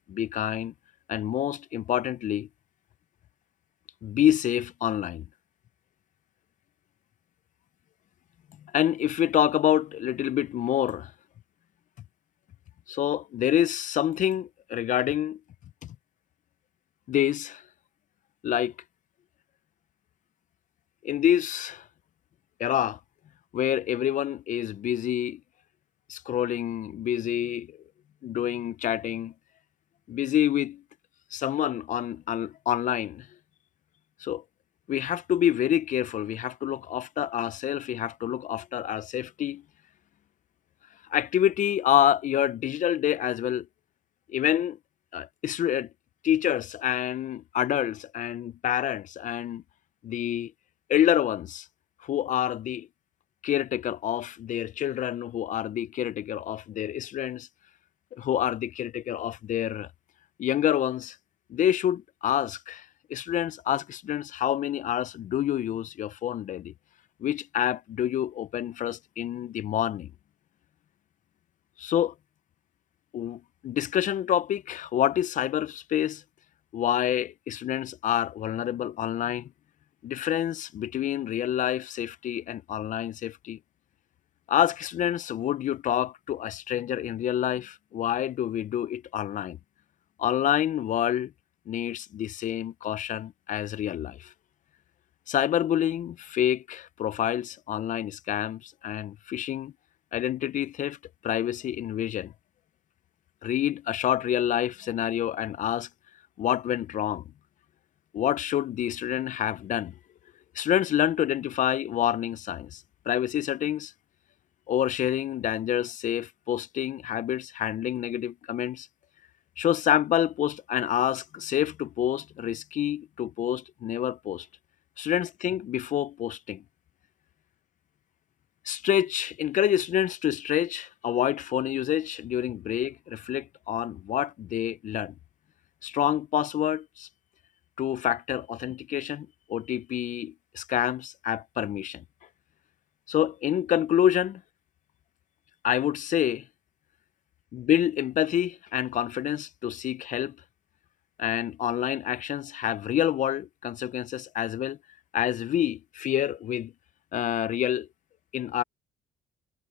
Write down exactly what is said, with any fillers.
be kind, and most importantly, be safe online. And if we talk about a little bit more, so there is something regarding this, like in this era where everyone is busy scrolling, busy doing chatting, busy with someone on, on online. So we have to be very careful, we have to look after ourselves, we have to look after our safety activity, uh, your digital day as well. Even uh, stu- teachers and adults and parents and the elder ones who are the caretaker of their children, who are the caretaker of their students, who are the caretaker of their younger ones, they should ask students ask students how many hours do you use your phone daily, which app do you open first in the morning. So w- discussion topic: what is cyberspace, why students are vulnerable online, difference between real life safety and online safety. Ask students, would you talk to a stranger in real life? Why do we do it online? Online world needs the same caution as real life. Cyberbullying, fake profiles, online scams, and phishing, identity theft, privacy invasion. Read a short real life scenario and ask what went wrong. What should the student have done? Students learn to identify warning signs, privacy settings, oversharing, dangers, safe posting habits, handling negative comments. Show sample post and ask safe to post, risky to post, never post. Students think before posting. Stretch, encourage students to stretch, avoid phone usage during break, reflect on what they learn. Strong passwords, two factor authentication, O T P scams, app permission. So, in conclusion, I would say build empathy and confidence to seek help, and online actions have real world consequences as well as we fear with uh, real in our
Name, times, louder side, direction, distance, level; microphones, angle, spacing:
voice 1, 0.1-0.7 1.1-2.5 4.0-5.3 8.7-11.1 12.9-15.4 17.1-17.6 18.4-18.7 21.0-21.8 22.6-23.0 23.5-25.4 26.1-27.7 28.2-29.3 30.1-30.8 31.3-33.3 34.2-34.4 34.9-39.6 41.1-43.7 44.3-44.8 45.1-45.9 46.2-49.6 50.0-50.5 50.9-51.7 52.0-52.9 53.4-57.5 58.1-59.9 60.4-61.2 61.5-66.7 67.2-70.1 71.8-72.1 73.1-76.2 76.7-79.5 80.0-83.6 84.5-89.6 90.2-91.3 91.7-94.3 95.3-99.7 100.1-101.0 101.2-102.3 103.4-105.9 106.4-107.2 108.1-109.9 110.5-113.9 114.7-118.9 119.6-124.5 125.0-126.6 128.6-135.1 135.8-137.1 137.8-142.0 143.1-144.4 145.6-146.4 147.5-150.4 151.2-154.8 155.1-156.7 157.1-157.9 158.3-158.6, left 11 dB, 50° left, 0.6 m, -27 dB
cardioid pair, 110°, 17 cm